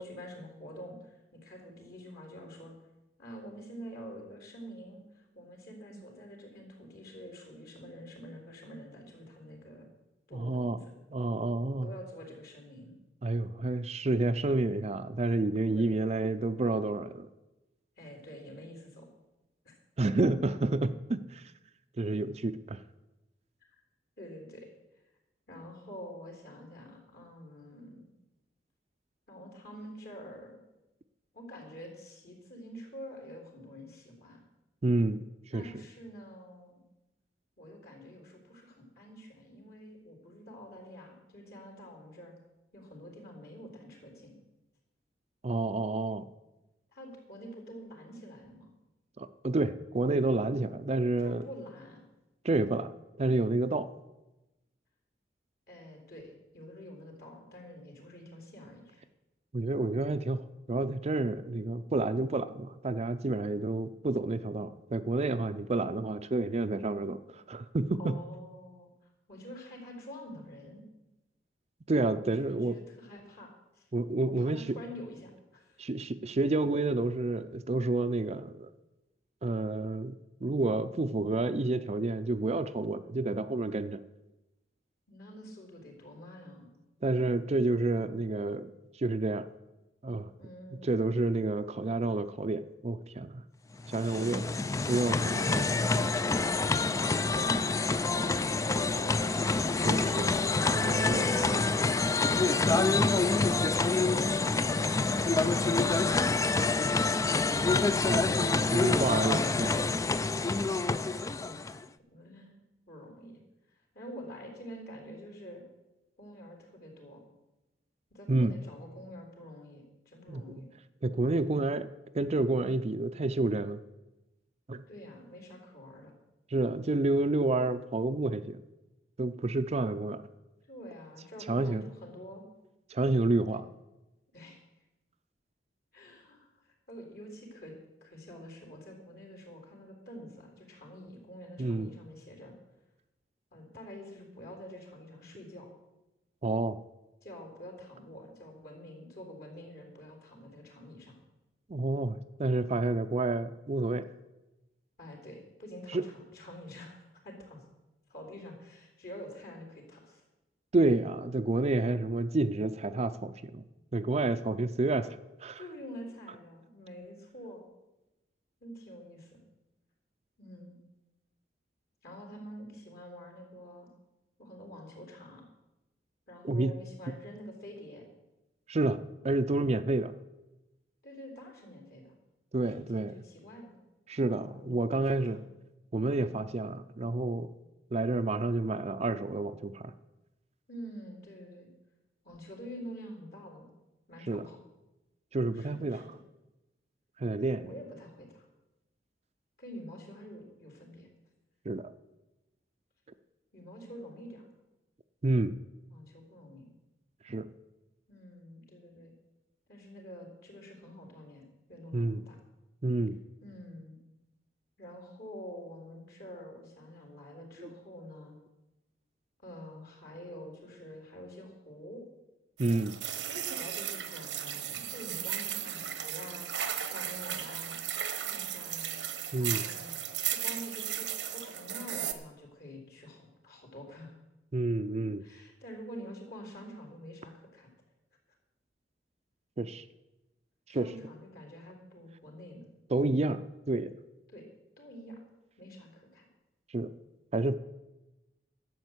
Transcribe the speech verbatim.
举办什么活动，你开头第一句话就要说啊，我们现在要有一个声明，我们现在所在的这片土地是属于什么人、什么人和什么人的，就是他们那个部落的名字，哦哦哦哦，都要做这个声明。哎呦，还事先声明一下，但是已经移民对，来都不知道多少人了，哎，对，也没意思走。真是有趣。对对对，然后我想想，嗯，然后他们这儿，我感觉骑自行车儿也有很多人喜欢，嗯，确实。但是呢，我又感觉有时候不是很安全，因为我不知道澳大利亚，就是加拿大，我们这儿有很多地方没有单车径，哦哦它国内不都拦起来了吗？哦，呃，对，国内都拦起来，但是这儿不拦，这儿也不拦，但是有那个道。哎，对，有的时候有那个道儿但是也就是一条线而已。我觉得我觉得还挺好，主要在这儿那个不拦就不拦嘛，大家基本上也都不走那条道。在国内的话，你不拦的话，车肯定在上面走。哦，我就是害怕撞到人，对啊，在这儿我就觉得特害怕，我我我们突学然扭一下。学学学交规的都是都说那个呃，如果不符合一些条件，就不要超过他，就在他后面跟着。那那速度得多慢啊！但是这就是那个就是这样，啊，这都是那个考驾照的考点。哦天呐，想想我就我就对，家里头有一些声音，跟咱们听得在一起。有些起来是没有啊，听到我是没感觉。不容易。然后我来这边感觉就是公园儿特别多，你在国内嗯，找个公园儿不容易，真不容易。在国内公园跟这儿公园一比，都太袖珍了。对呀，没啥可玩儿的。是的，就溜遛弯儿、跑个步还行，都不是转的公园，对呀，这儿公园儿就强行很多，强行绿化。对，呃，尤其可可笑的是，我在国内的时候，我看那个凳子啊，就长椅，公园的长椅上嗯，面写着，呃，大概意思是不要在这长椅上睡觉，哦叫不要躺卧，叫文明，做个文明人，不要躺在那个长椅上。哦，但是发现在国外无所谓。哎，对，不仅躺长是，长椅上，还躺草地上，只要有太阳就可以躺。对呀，在国内还什么禁止踩踏草坪，在国外草坪随便踩。就是用来踩的，没错，真挺有意思。嗯，然后他们喜欢玩那个，有很多网球场，然我给后又喜欢扔那个飞碟。是的，而且都是免费的。对对，当然是免费的，不收钱就对对，奇怪了。是的，我刚开始我们也发现了，然后来这儿马上就买了二手的网球拍儿。嗯，对对对，网球的运动量很大的，满是的，场跑，就是不太会打，还得我也练。不太会打，跟羽毛球还是有有分别。是的，羽毛球容易点儿，嗯，网球不容易。是，嗯，对对对，但是那个这个是很好锻炼，运动量很嗯大。嗯嗯，然后我们这儿我想想来了之后呢，呃，还有就是还有一些湖，嗯其实主要都是自然风景，就是你光是看湖啊、大公园啊、看山啊，嗯嗯，不光那些不不成面儿的地方就可以去好好多看，嗯嗯，但如果你要去逛商场，就没啥可看的。确实确实商场就感觉还不如国内呢。都一样。对，对，都一样，没啥可看。是的，还是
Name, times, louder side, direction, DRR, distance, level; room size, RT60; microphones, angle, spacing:
voice 1, 0.0-2.7 3.2-9.9 10.3-10.9 11.8-13.0 15.7-16.0 18.0-19.1 19.6-19.7 23.7-23.8 24.2-24.7 25.5-28.1 29.3-30.6 31.3-34.4 35.5-36.8 37.6-42.3 42.7-44.4 46.9-48.7 51.2-52.0 55.7-59.0 68.0-70.8 72.4-73.5 73.7-73.9 74.4-75.8 85.1-86.7 90.4-91.0 94.0-94.7 96.9-97.6 98.1-98.4 98.6-99.3 110.5-111.0 111.4-111.8 112.1-112.6 112.9-113.4 113.9-115.6 116.2-117.2 118.1-120.7 124.9-126.1 130.7-132.5 133.3-133.6 134.3-134.6 135.9-137.7 138.0-142.5 143.5-145.7 147.2-151.2 155.0-157.6 158.1-160.2 165.6-167.7 168.6-169.4 170.4-170.8 172.0-173.9 174.4-175.4 176.3-178.0 181.0-182.1 182.6-183.7 184.6-185.5 190.7-191.7 192.2-193.7 194.1-194.6 195.5-196.2 197.6-198.5 199.6-201.1 203.5-204.4 205.9-206.7 208.1-209.1 209.7-212.4 213.4-214.0 214.8-218.4 219.4-222.0 223.2-226.5 226.9-227.8 228.3-229.0 229.3-230.0 230.3-234.1 235.2-237.7 240.7-242.7 244.3-244.4 244.8-245.2 245.6-246.2, equal, 60° left, 2 dB, 3.9 m, -47 dB
voice 2, 10.3-10.8 11.1-11.9 13.2-17.3 20.0-21.4 22.0-22.8 34.8-35.2 35.5-35.8 45.4-46.3 49.2-51.4 52.4-52.9 53.2-53.9 59.5-60.4 60.7-68.2 71.9-72.8 73.9-74.6 75.8-78.7 79.4-84.0 87.0-88.7 89.0-89.5 90.0-90.3 90.8-93.4 93.9-94.5 94.9-96.1 99.8-100.3 100.7-101.7 103.0-103.1 108.1-109.7 118.3-118.5 120.3-120.4 121.0-121.9 122.1-123.8 124.7-124.8 126.5-128.6 129.2-130.2 131.5-131.8 132.9-133.6 141.6-141.9 146.4-146.8 151.7-154.1 155.9-156.0 160.7-163.6 163.9-165.1 165.4-165.6 176.4-176.7 178.7-179.0 179.2-180.1 182.5-183.1 184.1-185.4 185.9-187.5 187.9-189.9 194.3-194.4 195.3-196.0 197.2-197.7 201.7-201.9 205.2-205.5 207.2-207.5 211.9-212.2 212.8-213.2 217.6-217.7 222.6-223.0 229.3-229.6 234.5-235.2 239.6-239.8 240.7-240.9 242.9-243.9 246.7-246.9 247.3-247.5, right 2 dB, 35° right, 11 dB, 0.5 m, -29 dB
sound 1, 93.8-111.8, left 3 dB, 20° left, 0.3 m, -27 dB
sound 2, 222.6-232.1, right 10 dB, 90° right, 1.1 m, -35 dB
11.5 x 7.7 x 8.0 m, 0.98 s
head